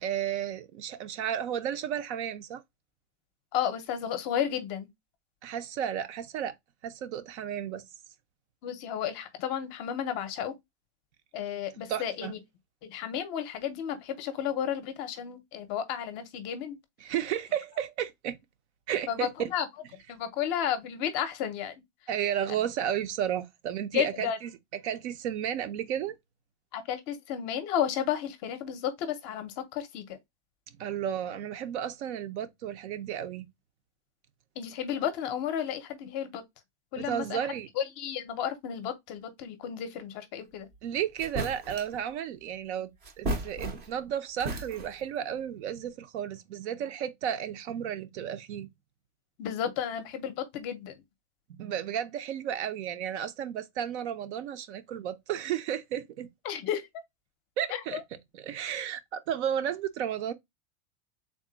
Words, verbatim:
آه مش مش عارف، هو ده اللي شبه الحمام صح؟ اه بس صغ- صغير جدا. حاسه لا، حاسه لا، حاسه دقت حمام بس. بصي هو الح... طبعا الحمام انا بعشقه. آه بس تحفه. يعني الحمام والحاجات دي ما بحبش اكلها بره البيت عشان آه بوقع على نفسي جامد. فباكلها بره، باكلها في البيت احسن يعني. هي آه رغوصه قوي بصراحه. طب انتي جدا. اكلتي اكلتي السمان قبل كده؟ اكلت السمان، هو شبه الفراخ بالظبط بس على مسكر سيكا. الله، انا بحب اصلا البط والحاجات دي قوي. انتي بتحبي البط؟ انا اول مره الاقي حد بيحب البط. كل ما اسال حد بتهزري؟ يقول لي انا بقرف من البط، البط بيكون زفر مش عارفه ايه وكده. ليه كده؟ لا، لو اتعمل يعني لو ات- ات- اتنضف صح بيبقى حلو قوي، مبيبقاش زفر خالص، بالذات الحته الحمراء اللي بتبقى فيه. بالظبط انا بحب البط جدا. ب- بجد حلوة قوي يعني. انا اصلا بستنى رمضان عشان اكل بط. طب بمناسبة رمضان،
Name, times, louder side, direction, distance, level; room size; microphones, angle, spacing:
voice 1, 0.0-2.6 5.4-6.5 6.8-7.8 11.9-12.3 17.0-18.4 18.9-19.3 22.1-26.2 30.8-33.5 37.0-37.7 40.8-42.9 43.2-48.7 51.5-56.3 57.6-60.3, right 9 dB, 75° right, 0.7 m, -33 dB
voice 2, 3.5-4.9 8.6-10.5 11.3-12.4 12.8-16.8 19.1-19.7 20.1-21.8 23.9-24.4 26.7-30.2 34.6-36.4 36.9-37.5 37.7-40.7 49.4-51.0 56.4-56.8 57.9-58.0, left 9 dB, 35° left, 0.5 m, -32 dB
sound 1, 40.7-40.8 41.2-42.0 43.0-44.1 44.4-45.1, right 2 dB, 25° right, 0.4 m, -35 dB
3.6 x 2.1 x 3.8 m
supercardioid pair, 175°, 34 cm